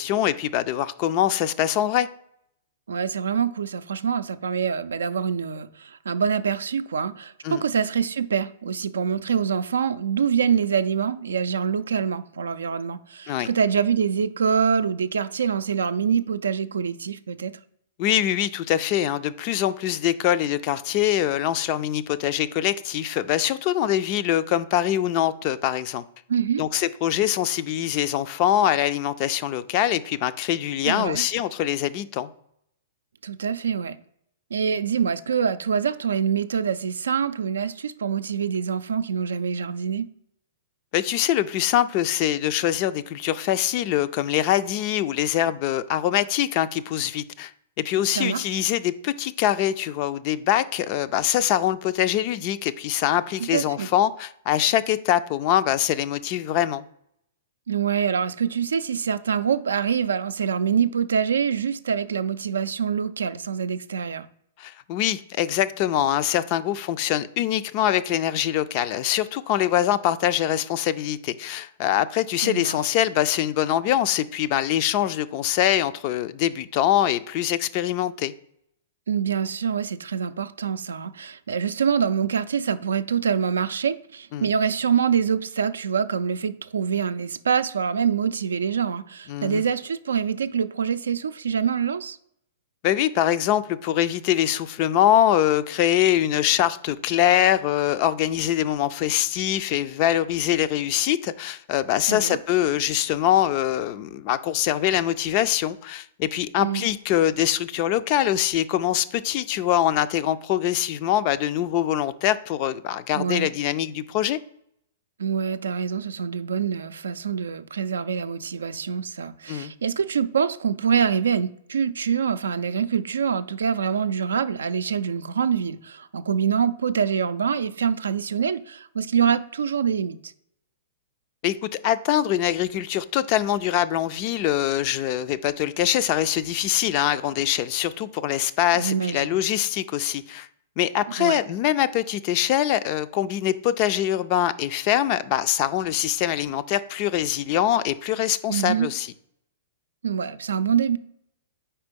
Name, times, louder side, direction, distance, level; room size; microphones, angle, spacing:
voice 1, 0.0-2.1 7.4-7.6 13.3-13.5 18.0-26.0 26.6-32.3 40.9-47.5 47.8-56.8 64.6-78.3 84.3-84.5 89.3-89.6 92.8-114.4 119.5-119.7 131.4-140.5 140.8-149.1, left 12 dB, 45° left, 0.3 m, -23 dB
voice 2, 2.9-17.6 26.3-26.6 30.8-31.2 33.2-34.0 34.5-40.1 48.1-48.4 53.4-53.9 57.7-64.3 72.4-72.8 79.1-92.2 102.1-102.4 106.6-106.8 113.1-113.5 115.2-130.2 138.7-139.4 141.2-141.4 148.5-148.9 150.0-151.0, right 7 dB, 90° right, 0.3 m, -25 dB
4.5 x 4.3 x 5.2 m
hypercardioid pair, 130°, 0 cm